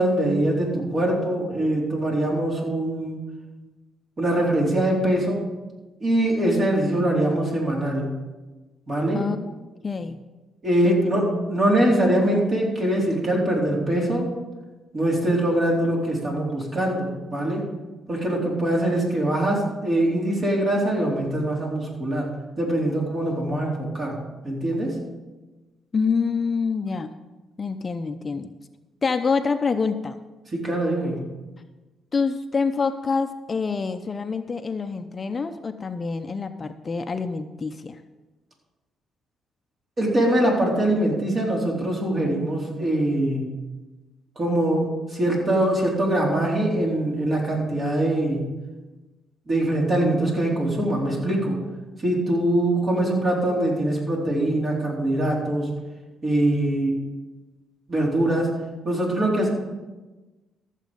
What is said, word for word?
medidas de tu cuerpo, eh, tomaríamos un- una referencia de peso y ese ejercicio lo haríamos semanal, ¿vale? Ok, Eh, entiendo. no, no necesariamente quiere decir que al perder peso no estés logrando lo que estamos buscando, ¿vale? Porque lo que puede hacer es que bajas eh, índice de grasa y aumentas masa muscular, dependiendo de cómo nos vamos a enfocar, ¿me entiendes? Mm, ya, entiendo, entiendo. Te hago otra pregunta. Sí, claro, dime. ¿Tú te enfocas eh, solamente en los entrenos o también en la parte alimenticia? El tema de la parte alimenticia, nosotros sugerimos eh, como cierto, cierto gramaje en, en la cantidad de, de diferentes alimentos que se consuman. Me explico. Si tú comes un plato donde tienes proteína, carbohidratos, eh, verduras, nosotros lo que hacemos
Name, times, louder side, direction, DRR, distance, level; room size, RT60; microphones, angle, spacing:
voice 1, 0.0-3.2 4.2-5.4 6.0-8.1 8.9-9.2 10.6-14.3 14.9-17.6 18.1-22.3 22.6-24.1 24.4-24.9 30.5-31.2 40.0-43.5 44.4-48.4 49.5-51.6 52.0-55.7 56.2-57.0 57.9-58.5 58.8-59.5, right 1 dB, 40° right, -2 dB, 4.0 m, -23 dB
voice 2, 9.8-10.2 10.8-11.0 25.9-27.1 27.6-28.5 29.0-30.2 32.1-38.0, left 5 dB, 35° left, 8 dB, 0.6 m, -26 dB
13.5 x 7.4 x 5.3 m, 1.2 s
cardioid pair, 90°, 0 cm